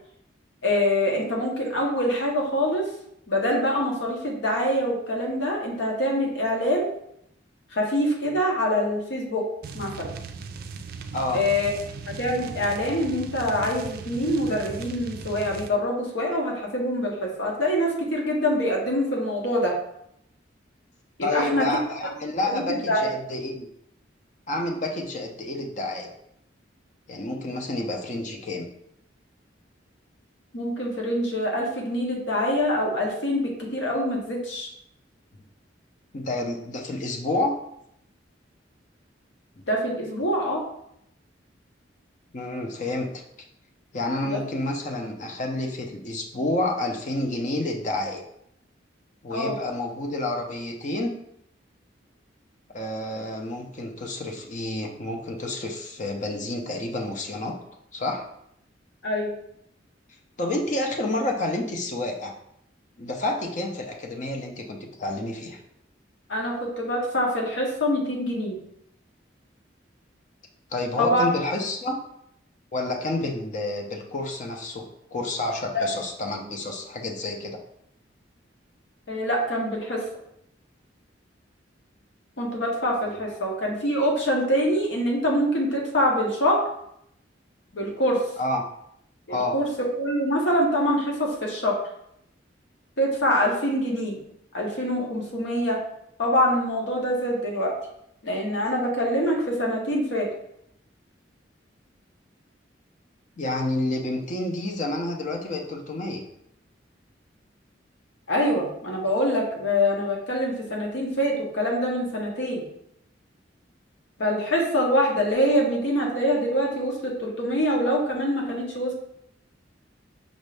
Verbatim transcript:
آه انت ممكن اول حاجة خالص بدل بقى مصاريف الدعاية والكلام ده، انت هتعمل اعلان خفيف كده على الفيسبوك مثلا. اه آه، هتعمل اعلان ان انت عايز اتنين مدربين سواقه بيدربوا سواقه وهتحاسبهم بالحصه، هتلاقي ناس كتير جدا بيقدموا في الموضوع ده. يبقى طيب احنا كده اعمل لها مصاريف باكج الدعايه. قد ايه؟ اعمل باكج قد ايه للدعايه؟ يعني ممكن مثلا يبقى فرنج كام؟ ممكن في رينج ألف جنيه للدعايه او ألفين بالكتير قوي، ما تزيدش. ده ده في الاسبوع؟ ده في الاسبوع اه. امم فهمتك. يعني انا بس ممكن مثلا اخلي في الاسبوع ألفين جنيه للدعايه، ويبقى اه موجود العربيتين. آه ممكن تصرف ايه؟ ممكن تصرف بنزين تقريبا وصيانات، صح؟ ايوه. طب انت اخر مرة اتعلمتي السواقة دفعتي كام في الأكاديمية اللي انت كنت بتتعلمي فيها؟ انا كنت بدفع في الحصه ميتين جنيه. طيب هو كان طبعا. بالحصة ولا كان بال... بالكورس نفسه؟ كورس عشر حصص، تمن حصص، حاجات زي كده؟ آه، لا كان بالحصه. كنت بدفع في الحصه، وكان في اوبشن تاني ان انت ممكن تدفع بالشهر بالكورس. اه اه الكورس كله مثلا تمن حصص في الشهر، تدفع ألفين جنيه، ألفين وخمسمية. طبعا الموضوع ده زاد دلوقتي لان انا بكلمك في سنتين فاتوا. يعني اللي ب ميتين دي زمانها دلوقتي بقت تلتمية. ايوه، ما انا بقول لك انا بتكلم في سنتين فاتوا، الكلام ده من سنتين. فالحصه الواحده اللي هي ب ميتين هتلاقيها دلوقتي وصلت تلتمية، ولو كمان ما كانتش وصلت.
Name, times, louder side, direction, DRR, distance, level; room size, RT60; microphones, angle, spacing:
voice 1, 0.6-2.9 3.3-6.9 7.7-9.4 9.7-10.1 11.3-11.7 12.1-19.7 21.2-21.7 22.5-23.1 30.5-34.7 39.7-40.6 44.2-44.4 49.3-49.6 59.0-59.3 66.3-68.6 71.0-71.2 75.7-75.9 79.1-80.0 82.4-86.6 87.7-88.2 89.3-91.8 93.0-94.2 94.5-95.8 96.2-97.7 98.2-100.3 108.3-112.6 114.2-118.9, equal, 75° left, 0 dB, 1.1 m, -25 dB
sound 1, 9.6-15.7, right 5 dB, 55° right, 0.3 m, -38 dB
voice 2, 21.2-23.7 24.5-26.1 27.1-28.7 36.1-37.5 39.6-39.7 42.3-43.1 43.9-48.2 49.2-51.2 52.7-57.5 57.9-58.2 60.4-62.3 63.0-65.6 70.7-72.0 72.7-74.8 75.1-77.6 88.4-88.6 89.3-89.6 103.4-106.2, left 2 dB, 40° left, 2 dB, 0.5 m, -29 dB
5.3 x 2.6 x 3.2 m, 0.74 s
head